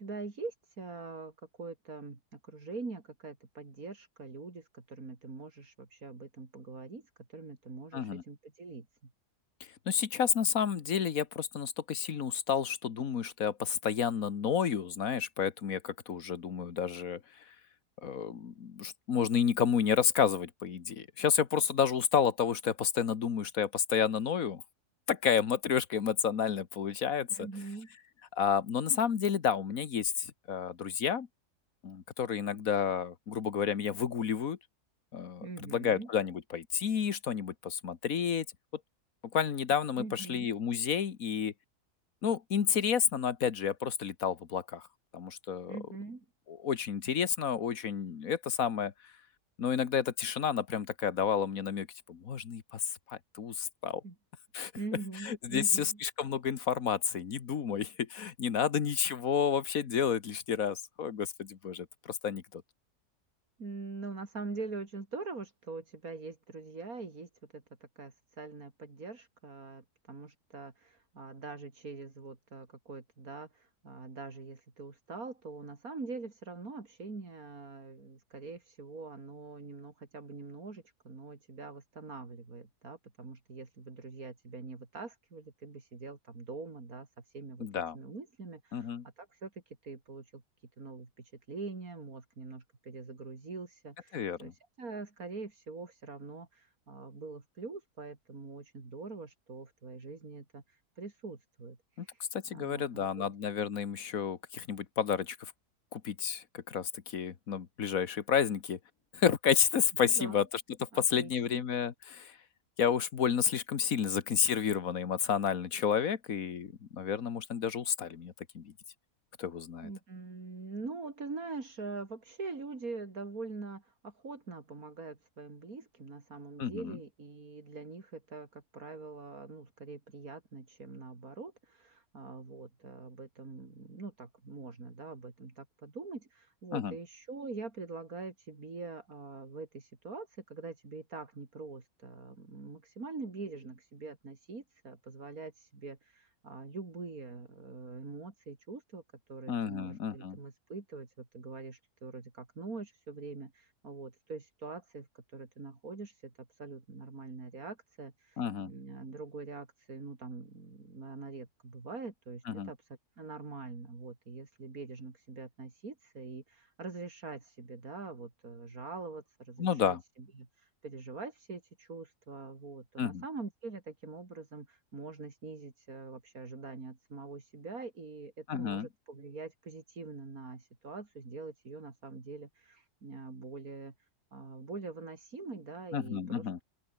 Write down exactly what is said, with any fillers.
тебя есть, а, какое-то окружение, какая-то поддержка, люди, с которыми ты можешь вообще об этом поговорить, с которыми ты можешь Мгм. этим поделиться? Но сейчас, на самом деле, я просто настолько сильно устал, что думаю, что я постоянно ною, знаешь, поэтому я как-то уже думаю даже, эм, ш можно и никому и не рассказывать, по идее. Щас я просто даже устал от того, что я постоянно думаю, что я постоянно ною. Такая матрёшка эмоциональная получается. Мгм. А, но на самом деле, да, у меня есть, э, друзья, м, которые иногда, грубо говоря, меня выгуливают, э, предлагают Мгм. куда-нибудь пойти, что-нибудь посмотреть. Вот буквально недавно мы Мгм. пошли в музей и, ну, интересно, но опять же я просто летал в облаках, потому что Мгм. очень интересно, очень это самое. Но иногда эта тишина, она прям такая давала мне намеки, типа: "Можно и поспать, ты устал. М. Мгм. Здесь всё Мгм. слишком много информации, не думай, не надо ничего вообще делать лишний раз". Ой, Господи Боже, это просто анекдот. Ну, на самом деле очень здорово, что у тебя есть друзья, и есть вот эта такая социальная поддержка, потому что, а, даже через вот, э, какой-то, да, а, даже если ты устал, то на самом деле всё равно общение, скорее всего, оно немно хотя бы немножечко, но тебя восстанавливает, да. Потому что если бы друзья тебя не вытаскивали, ты бы сидел там дома, да, со всеми вот Да. этими мыслями. Мгм. А так всё-таки ты получил какие-то новые впечатления, мозг немножко перезагрузился. Это То верно. есть это, скорее всего, всё равно, а, было в плюс, поэтому очень здорово, что в твоей жизни это присутствует. Это, кстати А, говоря, да, вот надо, наверно, им еще каких-нибудь подарочков купить как раз таки на ближайшие праздники в качестве Ну да, спасибо. А то что-то в последнее отлично. время я уж больно слишком сильно законсервированный эмоционально человек и, наверно, может, они даже устали меня таким видеть. Кто его знает. М, ну, ты знаешь, э, вообще люди довольно охотно помогают своим близким на самом Мгм. деле, и для них это, как правило, ну, скорее приятно, чем наоборот. А, вот об этом, ну, так можно, да, об этом так подумать. Вот, и Мгм. еще я предлагаю тебе, а, в этой ситуации, когда тебе и так непросто, м, максимально бережно к себе относиться, позволять себе, а, любые, э, эмоции, чувства, которые ты Мгм, можешь при мгм. этом испытывать. Вот ты говоришь, что ты вроде как ноешь всё время. Вот в той ситуации, в которой ты находишься, это абсолютно нормальная реакция. Мгм. М, а другой реакции, ну, там, м, она редко бывает, то есть это Мгм. абсолютно нормально. Вот, и если бережно к себе относиться и разрешать себе, да, вот, э, жаловаться, Ну разрешать да. себе переживать все эти чувства, вот, то на Мгм. самом деле таким образом можно снизить, э, вообще ожидания от самого себя, и это Мгм. может повлиять позитивно на ситуацию, сделать ее на самом деле, ня более, а, более выносимой, да, и Мгм, просто мгм.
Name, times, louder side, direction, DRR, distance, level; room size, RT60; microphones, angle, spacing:
voice 1, 0.0-1.3 1.6-9.1 27.3-27.9 35.4-36.1 40.0-40.5 45.7-46.3 54.0-54.2 54.8-56.0 63.6-103.3 109.9-110.5 110.9-111.6 119.8-149.0 149.3-162.9 163.2-170.0 170.3-183.9 184.3-186.6, right 3 dB, 65° right, 3.7 m, -44 dB
voice 2, 7.9-8.2 9.9-17.2 17.5-17.6 18.0-24.6 25.1-27.3 28.3-31.3 31.8-34.6 35.1-38.4 39.3-41.5 42.2-44.8 45.1-45.8 46.6-48.9 49.6-54.0 54.5-54.7 55.2-62.6 87.6-88.0 88.7-89.0 94.1-94.5 102.0-102.1 102.3-105.5 105.9-108.8 109.1-110.4 110.8-112.3 112.8-118.7 119.4-119.9 126.6-127.0 136.7-136.9 149.5-150.4 158.4-158.7 162.5-162.7 169.6-170.0 173.0-173.2 178.5-178.9 185.9-186.6, left 7 dB, 65° left, 1.8 m, -31 dB
open air
omnidirectional pair, 1.6 m